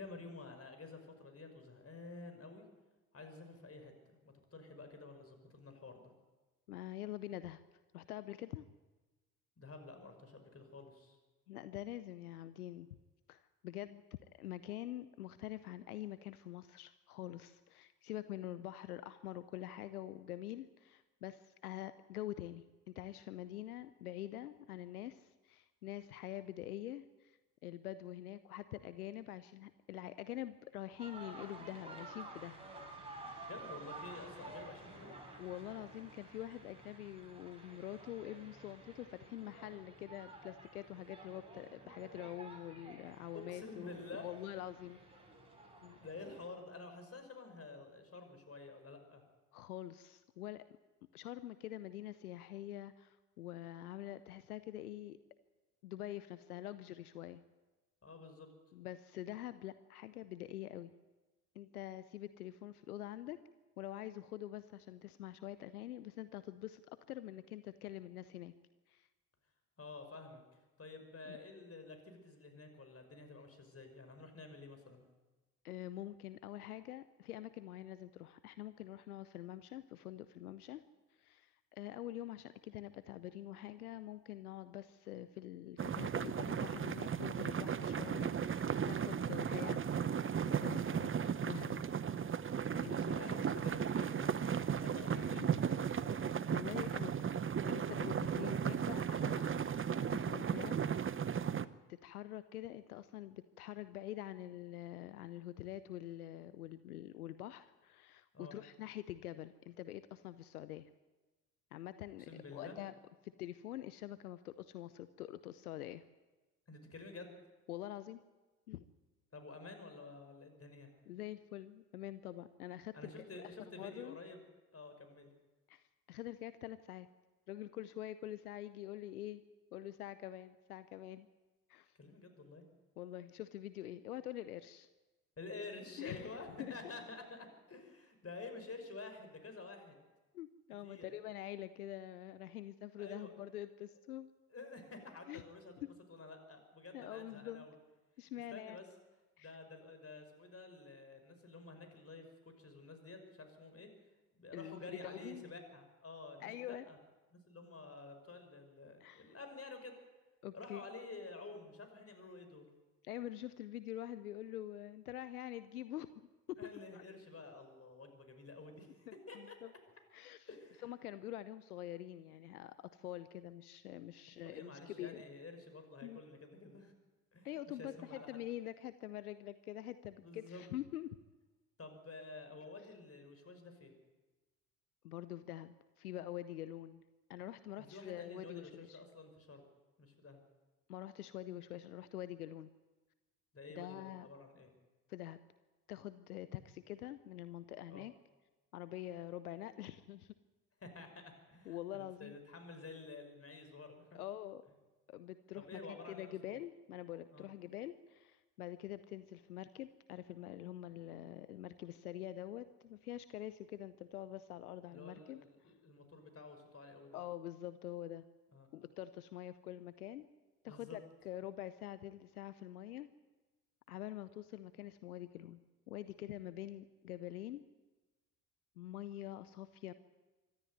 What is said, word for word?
يا مريوم انا اجازه الفتره ديت وزهقان قوي، عايز اسافر في اي حته، ما تقترحي بقى كده ولا نظبط لنا الحوار ده؟ ما يلا بينا دهب. رحت قبل كده؟ دهب لا، ما رحتش قبل كده خالص. لا ده لازم يا عابدين، بجد. مكان مختلف عن اي مكان في مصر خالص. سيبك من البحر الاحمر وكل حاجة وجميل، بس آه، جو تاني. انت عايش في مدينة بعيدة عن الناس، ناس حياة بدائية. البدو هناك وحتى الأجانب عايشين، الأجانب رايحين ينقلوا في دهب، عايشين في دهب. بجد والله؟ في اصلا اجانب عايشين هناك؟ والله العظيم كان في واحد أجنبي ومراته وابنه الصغنطوط فاتحين محل كده بلاستيكات وحاجات، اللي هو بتا... بحاجات العوم والعوامات اقسم و... بالله. والله العظيم. ده ايه الحوار ده؟ انا بحسها شبه شرم شويه ولا لا؟ خالص. ولا شرم كده مدينة سياحية، وعاملة تحسها كده ايه، دبي في نفسها لاكجري شوية. اه بالظبط. بس دهب لأ، حاجة بدائية قوي. انت سيب التليفون في الأوضة عندك، ولو عايزه خده بس عشان تسمع شوية أغاني، بس انت هتتبسط أكتر من انك انت تكلم الناس هناك. اه فاهمك. طيب آه، ايه الاكتيفيتيز اللي هناك، ولا الدنيا هتبقى ماشيه ازاي؟ يعني هنروح نعمل ايه مثلا؟ آه، ممكن أول حاجة في أماكن معينة لازم تروح. احنا ممكن نروح نقعد في الممشى، في فندق في الممشى. آه، أول يوم عشان أكيد هنبقى تعبانين وحاجة، ممكن نقعد بس في الكراسي اللي تحت الفندق لوحدينا، ناخد كاياك. والله احنا لسه مفكرين ينفع تمام. تتحرك كده، انت اصلا بتتحرك بعيد عن ال عن الهوتيلات وال وال والبحر، اه وتروح ناحية الجبل. انت بقيت اصلا في السعودية عامة. اقسم بالله. وقتها في التليفون الشبكة ما بتلقطش مصر، بتلقط السعودية. انت بتتكلمي جد؟ والله العظيم. طب وامان ولا ولا إيه الدنيا؟ زي الفل، امان طبعا. انا اخدت انا شفت الكاك اخر شفت فيديو مرة، قريب. اه كملي. اخدت الكاك ثلاث ساعات. الراجل كل شوية كل ساعة يجي يقول لي ايه، اقول له ساعة كمان ساعة كمان. بتتكلمي جد والله؟ والله شفت فيديو ايه، اوعى تقولي القرش. القرش ايوه. ده ايه؟ مش قرش واحد، ده كذا واحد. اه، ما كتير. تقريبا عيلة كده رايحين يسافروا دهب ايوه. برضه يتبسطوا. حتى القروش هتتبسط وانا لا، بجد انا اه قاعد زهقان بالظبط. قوي. اشمعنى استني يعني؟ بس. ده ده ده اسمه ايه ده؟ ال- الناس اللي هم هناك اللايف كوتشز والناس ديت مش عارف اسمهم ايه، راحوا جري الفري عليه دايفنج. سباحه. اه الناس ايوه. لا، الناس اللي هم بتوع ال- ال- الامن يعني وكده، راحوا اوكي. عليه عوم، مش عارف الحين يعملوا له ايه دول. ايوه انا شفت الفيديو، الواحد بيقول له انت رايح يعني تجيبه. القرش بقى، الله وجبه جميله قوي دي. بالظبط. بس هما كانوا بيقولوا عليهم صغيرين يعني، اطفال كده، مش مش برضه ايه قروش معلش، كبيره. يعني قرش برضه هياكلنا كده كده. هي قطب، مش بس هيسمع على حته من حد. ايدك، حته من رجلك كده، حته بالكتف. بالظبط. طب آه، هو وادي ال- الوشواش ده فين؟ برضه في دهب، في بقى وادي جالون. انا رحت ما في رحتش واحد قال لي ان وادي وادي الوشواش ده وشواش. اصلا في شرم مش في دهب. ما رحتش وادي وشواش، انا رحت وادي جالون. ده ايه وادي جالون ده؟ ده عباره عن ايه؟ في دهب. تاخد تاكسي كده من المنطقه اه. هناك، عربيه ربع نقل. والله العظيم. هتتحمل زي ال- المعيز ورا. اه. طب بتروح ايه هو مكان عباره عن كده ايه اصلا؟ جبال، ما انا بقولك بتروح اه. جبال. بعد كده بتنزل في مركب، عارف الم... اللي هم ال- المركب السريع دوت، ما فيهاش كراسي وكده، انت بتقعد بس على الارض على اللي هو ال- المركب. ال- الموتور بتاعه صوته عالي قوي ده. اه بالظبط هو ده. اه وبتطرطش ميه في كل مكان. تاخد لك بالظبط. ربع ساعة تلت ساعة في المية، عبال ما توصل مكان اسمه وادي جالون. وادي كده ما بين جبلين، مية صافية.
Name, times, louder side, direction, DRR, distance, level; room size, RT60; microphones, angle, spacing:
voice 1, 0.0-2.6 3.1-6.1 9.6-11.2 33.5-35.1 43.3-44.3 46.0-49.2 58.0-58.5 69.8-75.0 92.7-96.1 108.3-108.6 112.2-112.7 116.7-117.4 119.3-120.9 122.9-124.4 124.7-125.3 131.9-132.6 135.4-140.0 140.8-141.1 143.0-143.3 144.5-145.7 146.1-147.7 148.2-148.8 149.4-153.9 154.3-157.0 157.3-159.9 160.5-162.7 166.6-169.6 170.5-170.9 174.4-176.9 177.3-178.3 180.2-180.7 181.8-183.9 187.8-189.6 190.0-190.4 193.5-194.7 197.9-198.1 200.8-204.2 205.6-206.6 207.3-207.5 214.9-217.2 218.5-218.7 220.6-221.0, left 3 dB, 30° left, 6 dB, 5.7 m, -51 dB
voice 2, 6.7-7.6 7.9-8.6 11.5-12.9 13.3-14.0 14.4-32.6 33.3-33.5 35.4-45.0 45.8-46.0 49.5-50.6 51.1-55.2 55.8-57.4 58.7-60.9 61.5-63.4 63.8-66.8 67.1-68.5 68.9-69.1 71.3-71.4 75.6-80.8 81.2-90.0 90.5-91.1 91.4-91.8 92.8-93.4 95.1-95.7 96.5-97.1 97.6-101.2 101.9-110.9 111.7-112.9 113.2-116.0 117.7-118.2 118.7-118.8 121.1-123.5 123.8-124.2 125.7-127.1 127.5-129.4 129.7-131.3 131.7-132.0 133.0-134.9 136.0-136.7 140.3-144.3 145.3-145.4 145.8-145.9 146.9-147.7 148.2-148.8 149.4-149.5 154.5-155.4 156.4-156.8 159.0-159.3 160.4-160.8 163.0-166.1 166.5-167.0 169.1-169.7 170.1-170.5 170.8-175.2 176.0-176.2 177.4-181.2 185.0-187.0 187.3-189.0 190.9-192.7 193.8-194.3 195.1-195.4 195.9-198.1 198.7-200.3 201.7-202.4 204.1-204.6 205.1-215.7 217.1-218.2 218.7-220.3 220.6-223.1 223.9-225.6 225.9-227.6 228.8-229.9, left 13 dB, 85° left, 14 dB, 0.7 m, -46 dB
sound 1, 31.0-46.5, right 2 dB, 15° right, 7.5 m, -53 dB
sound 2, 85.8-101.6, right 7 dB, 30° right, 0.9 m, -36 dB
25.0 x 13.0 x 9.4 m, 1.2 s
hypercardioid pair, 55°, 44 cm